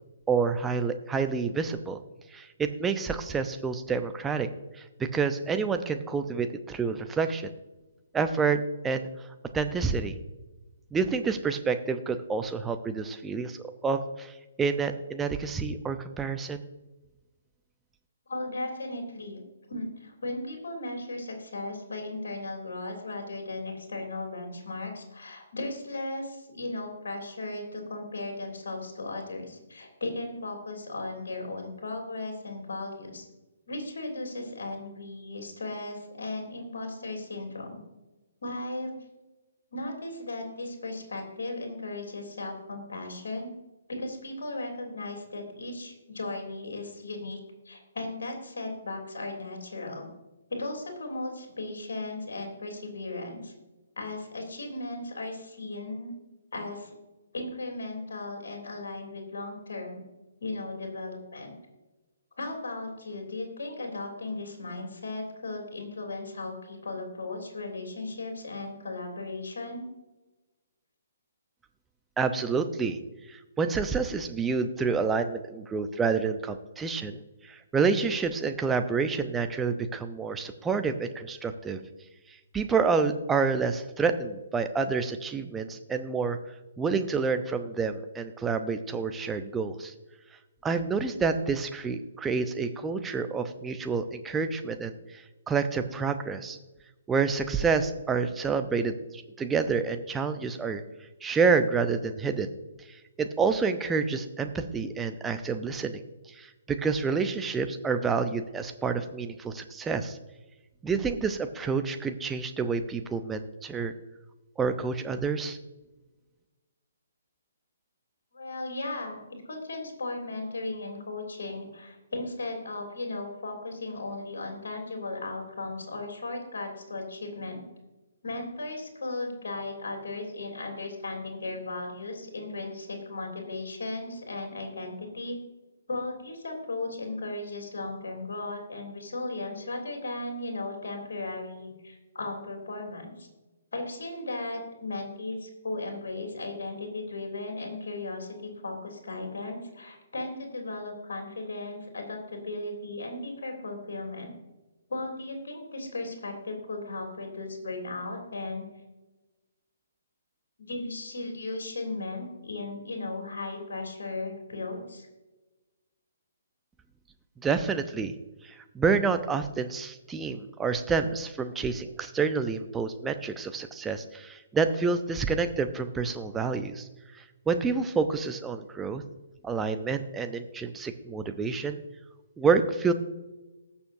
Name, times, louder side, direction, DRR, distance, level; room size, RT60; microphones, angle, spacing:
voice 1, 0.3-2.0 2.3-4.5 5.1-7.5 8.1-9.1 9.5-10.1 10.9-14.3 14.6-16.6 72.2-73.0 73.3-77.2 77.5-81.8 82.5-86.4 86.8-89.9 90.6-94.9 95.5-96.6 97.1-100.8 101.2-102.5 103.2-106.0 106.4-110.2 110.8-113.9 114.6-115.6 167.4-168.1 168.4-176.9 177.5-179.0 179.4-181.8 182.4-182.9, right 5 dB, 10° right, 7 dB, 0.7 m, -28 dB
voice 2, 18.3-19.4 19.7-33.3 33.7-37.8 38.4-38.9 39.7-43.5 43.9-47.4 47.6-50.1 50.5-53.5 54.0-56.1 56.5-56.9 57.3-60.0 60.4-61.5 62.4-69.9 118.3-127.6 128.2-135.4 135.9-143.3 143.7-154.3 154.9-158.7 160.6-165.1, left 2 dB, 60° left, 2 dB, 3.2 m, -36 dB
19.5 x 7.0 x 2.7 m, 1.1 s
figure-of-eight pair, 130°, 0 cm